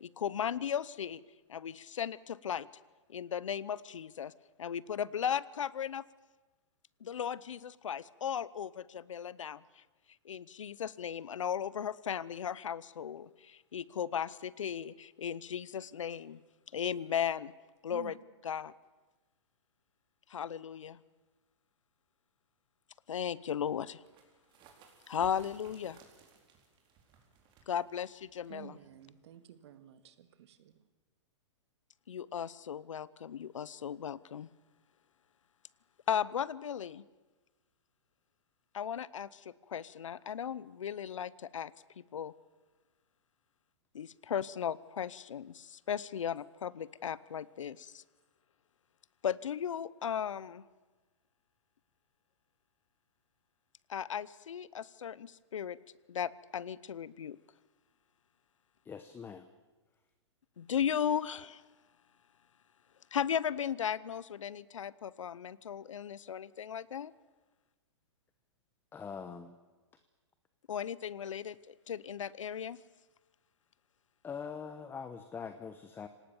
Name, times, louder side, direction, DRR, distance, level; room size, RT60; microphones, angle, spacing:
voice 1, 0.0-1.2 1.5-2.7 3.1-4.3 4.6-6.1 7.0-9.8 10.2-16.4 16.7-17.5 17.8-18.2 18.4-18.7 20.3-21.0 23.1-24.0 25.1-26.0 27.7-28.8 32.1-34.5 36.1-37.0 38.7-42.3 43.9-48.0 49.2-50.6 53.9-55.8 56.1-57.4 60.6-61.6 63.1-67.1 70.7-72.8, left 8 dB, 85° left, 20 dB, 0.8 m, -36 dB
sound 1, 23.9-29.3, right 6 dB, 30° right, 4.3 m, -60 dB
voice 2, 28.5-30.7, right 11 dB, 60° right, 10 dB, 2.0 m, -51 dB
voice 3, 58.8-59.5 68.9-69.6 74.2-76.1, left 6 dB, 15° left, 9 dB, 1.0 m, -43 dB
26.5 x 18.5 x 7.2 m, 1.2 s
hypercardioid pair, 135°, 16 cm